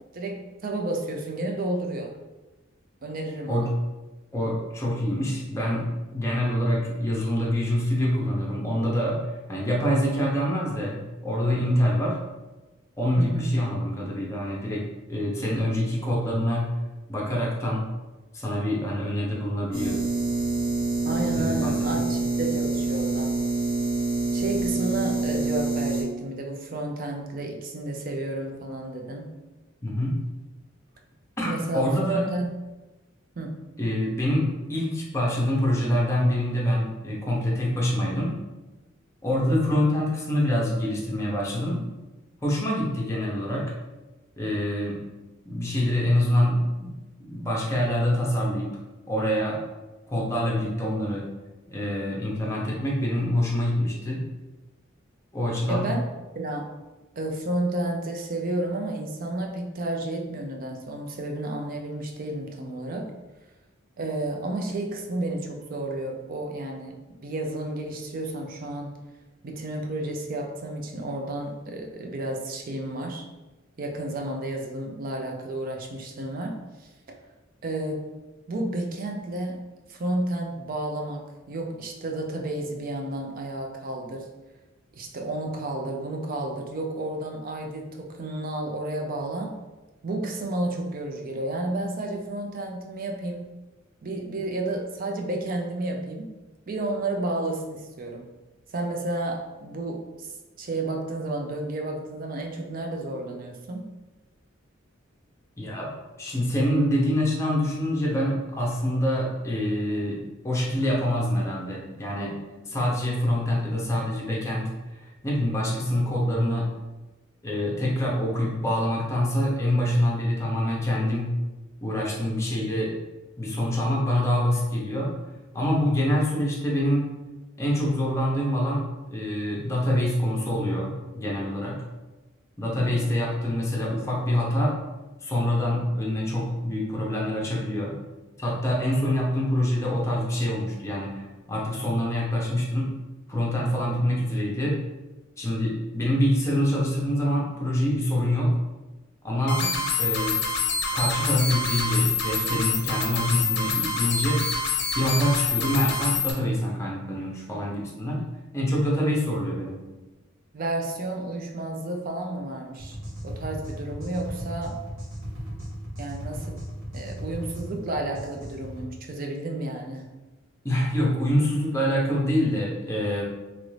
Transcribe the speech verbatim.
Direkt taba basıyorsun, gene dolduruyor. Öneririm O, onu. o çok iyiymiş. Ben genel olarak yazılımda Visual Studio kullanıyorum. Onda da hani yapay zeka denmez de orada da Intel var. Onun Hı gibi bir hı. şey anladığım kadarıyla. Hani direkt e, senin önceki kodlarına bakaraktan sana bir hani öneride bulunabiliyor Aynen gibi öyle. Aynı bahsettin. şekilde çalışıyorlar. Şey kısmına e, cevap verecektim. Bir de bu frontend ile ikisini de seviyorum falan dedin. Hı hı. Mesela Orada da frontend... Hı. e, benim ilk başladığım projelerden birinde ben e, komple tek başımaydım. Orada da frontend kısmını birazcık geliştirmeye başladım. Hoşuma gitti genel olarak. Ee, bir şeyleri en azından başka yerlerde tasarlayıp oraya kodlarla birlikte onları e, implement etmek benim hoşuma gitmişti. O Ya açıdan ben mesela e, frontend'i seviyorum ama insanlar pek tercih etmiyor nedense. Onun sebebini anlayabilmiş değilim tam olarak. E, ama şey kısmı beni çok zorluyor. O yani bir yazılım geliştiriyorsam şu an bitirme projesi yaptığım için oradan e, biraz şeyim var. Yakın zamanda yazılımla alakalı uğraşmışlığım var. E, Bu backend'le frontend bağlamak, yok işte database'i bir yandan ayağa kaldır. İşte onu kaldır, bunu kaldır. Yok oradan I D token'ını al, oraya bağla. Bu kısım bana çok yorucu geliyor. Yani ben sadece frontend'imi yapayım. Bir, bir ya da sadece backend'imi yapayım. Bir de onları bağlasın istiyorum. Sen mesela bu s- şeye baktığın zaman, döngüye baktığın zaman en çok nerede zorlanıyorsun? ya şimdi senin dediğin açıdan düşününce ben aslında e, o şekilde yapamazdım herhalde. Yani sadece frontend ya da sadece backend ne bileyim başkasının kodlarını e, tekrar okuyup bağlamaktansa en başından beri tamamen kendim uğraştığım bir şeyle bir sonuç almak bana daha basit geliyor. Ama bu genel süreçte benim en çok zorlandığım alan e, database konusu oluyor genel olarak. Database'te yaptığım mesela ufak bir hata sonradan önüne çok büyük problemler açabiliyor. Hatta en son yaptığım projede o tarz bir şey olmuştu. Yani artık sonlarına yaklaşmıştım. Frontend falan bitmek üzereydi. Şimdi benim bilgisayarımda çalıştırdığım zaman projeyi bir sorun yok. Ama e, karşı tarafa yükleyince, web sitenin kendi makinesine yükleyince bir hata çıkıyordu. Meğersem database'den kaynaklanıyormuş falan gibisinden. En çok database soruluyor benim. Versiyon uyuşmazlığı falan mı varmış? O tarz bir durum mu, yoksa yani nasıl e, uyumsuzlukla alakalı bir durum muymuş? Çözebildin mi yani? Yok uyumsuzlukla alakalı değil de e,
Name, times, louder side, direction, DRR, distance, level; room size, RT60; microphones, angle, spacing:
voice 1, 0.1-2.1 3.0-3.7 13.2-13.6 21.0-23.4 24.3-29.3 31.4-32.5 33.4-33.6 39.5-39.8 55.7-56.0 56.3-56.7 57.2-63.1 64.0-69.0 69.4-73.3 73.8-76.9 77.6-78.0 78.5-84.3 84.9-89.6 90.0-93.5 94.0-96.3 96.7-98.3 98.7-100.3 100.6-103.9 132.8-133.2 149.6-149.9 160.5-163.0 163.2-164.8 166.0-166.6 166.9-170.1, right 2 dB, 45° right, 2 dB, 0.4 m, -31 dB
voice 2, 4.3-12.2 13.0-16.7 17.1-17.9 18.3-20.0 21.4-21.7 29.8-30.2 31.4-32.2 33.8-38.3 39.2-41.8 42.4-43.6 44.4-45.0 45.5-46.9 47.2-48.7 49.1-49.6 50.1-51.2 51.7-54.2 55.3-55.8 105.6-105.9 106.2-112.3 112.7-114.7 115.0-116.7 117.4-121.3 121.8-123.0 123.4-125.1 125.5-127.1 127.6-128.9 129.1-131.8 132.6-134.8 135.2-137.9 138.4-142.9 143.3-144.8 145.4-148.6 149.2-149.6 150.0-150.5 150.9-154.4 154.9-158.2 158.5-159.8 170.6-173.2, equal, 15° left, -3 dB, 0.6 m, -25 dB
sound 1, 19.7-26.0, right 3 dB, 25° right, 1.0 m, -26 dB
sound 2, 149.5-156.3, left 4 dB, 55° left, 0.6 m, -26 dB
Outro Bass Pulse, 162.8-168.9, equal, 80° right, 1.2 m, -36 dB
3.0 x 2.5 x 3.2 m, 1.1 s
head